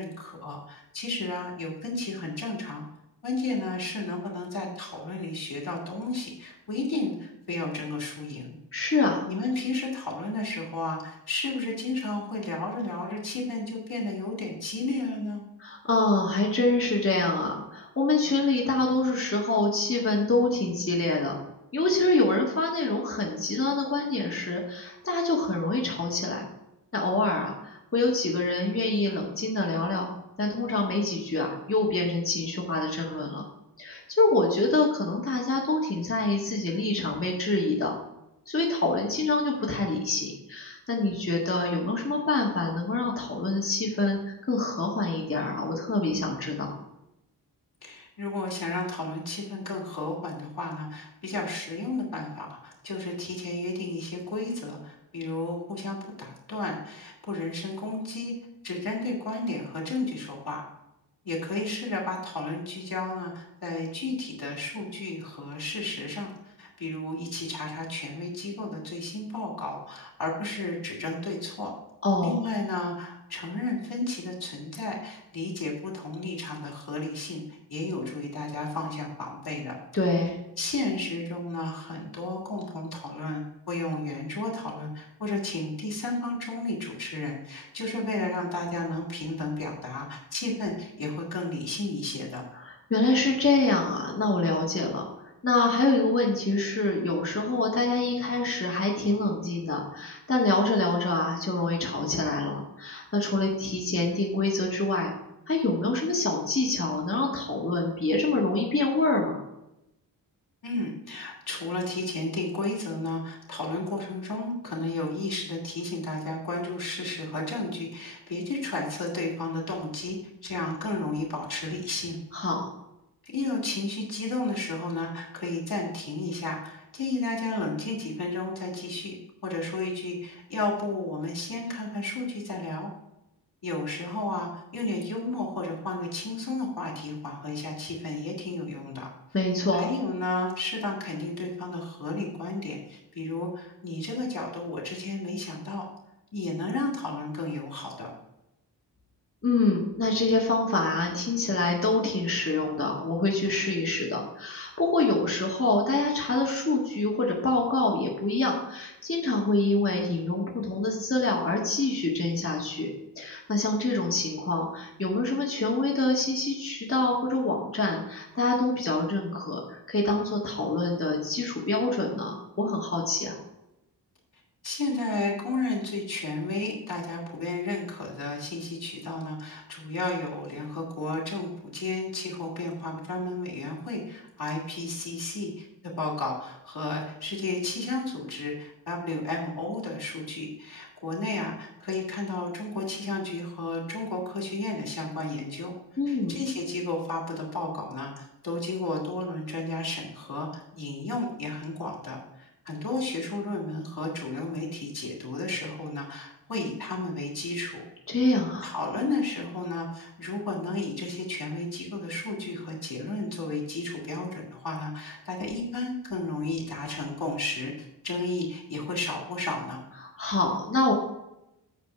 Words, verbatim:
认可，其实啊有分歧很正常，关键呢是能不能在讨论里学到东西，不一定非要争个输赢。是啊，你们平时讨论的时候啊，是不是经常会聊着聊着，气氛就变得有点激烈了呢？嗯，还真是这样啊。我们群里大多数时候气氛都挺激烈的，尤其是有人发那种很极端的观点时，大家就很容易吵起来。那偶尔啊，会有几个人愿意冷静的聊聊，但通常没几句啊，又变成情绪化的争论了。就是我觉得可能大家都挺在意自己立场被质疑的，所以讨论经常就不太理性。那你觉得有没有什么办法能够让讨论的气氛更和缓一点儿啊？我特别想知道。如果想让讨论气氛更和缓的话呢，比较实用的办法就是提前约定一些规则，比如互相不打断、不人身攻击，只针对观点和证据说话。也可以试着把讨论聚焦呢在具体的数据和事实上，比如一起查查权威机构的最新报告，而不是指证对错。另哦，外呢，承认分歧的存在，理解不同立场的合理性，也有助于大家放下防备的。对，现实中呢，很多共同讨论会用圆桌讨论，或者请第三方中立主持人，就是为了让大家能平等表达，气氛也会更理性一些的。原来是这样啊，那我了解了。那还有一个问题是，有时候大家一开始还挺冷静的，但聊着聊着啊，就容易吵起来了。那除了提前定规则之外，还有没有什么小技巧能让讨论别这么容易变味儿吗？嗯，除了提前定规则呢，讨论过程中可能有意识的提醒大家关注事实和证据，别去揣测对方的动机，这样更容易保持理性。好，遇到情绪激动的时候呢，可以暂停一下，建议大家冷静几分钟再继续，或者说一句“要不我们先看看数据再聊”。有时候啊，用点幽默或者换个轻松的话题，缓和一下气氛也挺有用的。没还错。有呢，适当肯定对方的合理观点，比如“你这个角度我之前没想到”，也能让讨论更友好的。嗯，那这些方法啊，听起来都挺实用的，我会去试一试的。不过有时候大家查的数据或者报告也不一样，经常会因为引用不同的资料而继续争下去。那像这种情况，有没有什么权威的信息渠道或者网站，大家都比较认可，可以当做讨论的基础标准呢？我很好奇啊。现在公认最权威、大家普遍认可的信息渠道呢，主要有联合国政府间气候变化专门委员会 I P C C 的报告和世界气象组织 W M O 的数据。国内啊，可以看到中国气象局和中国科学院的相关研究。这嗯，些机构发布的报告呢，都经过多轮专家审核，引用也很广的。很多学术论文和主流媒体解读的时候呢，会以他们为基础。这样啊。讨论的时候呢，如果能以这些权威机构的数据和结论作为基础标准的话呢，大家一般更容易达成共识，争议也会少不少呢。好，那我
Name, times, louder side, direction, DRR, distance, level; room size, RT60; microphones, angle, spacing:
voice 1, 0.0-2.8 3.2-8.6 9.2-15.4 47.8-58.3 58.6-60.6 61.2-71.7 72.2-79.7 80.6-92.4 110.6-122.2 123.3-129.2 129.4-132.9 133.6-139.1 139.7-145.8 146.3-148.1 174.6-185.7 186.0-195.7 196.1-207.8 208.6-219.8, left 2 dB, 65° left, -4 dB, 2.4 m, -33 dB
voice 2, 8.7-9.3 15.6-21.4 21.7-26.4 26.9-30.1 30.4-33.4 33.8-37.9 38.5-46.7 72.0-72.4 79.9-80.4 92.6-95.0 95.4-105.1 105.5-109.4 122.3-122.7 139.3-139.9 149.4-162.9 163.1-173.4 196.0-196.3 208.1-208.7 220.2-220.9, left 3 dB, 35° left, -1 dB, 1.7 m, -26 dB
8.6 x 4.2 x 6.8 m, 0.87 s
wide cardioid pair, 105°, 40 cm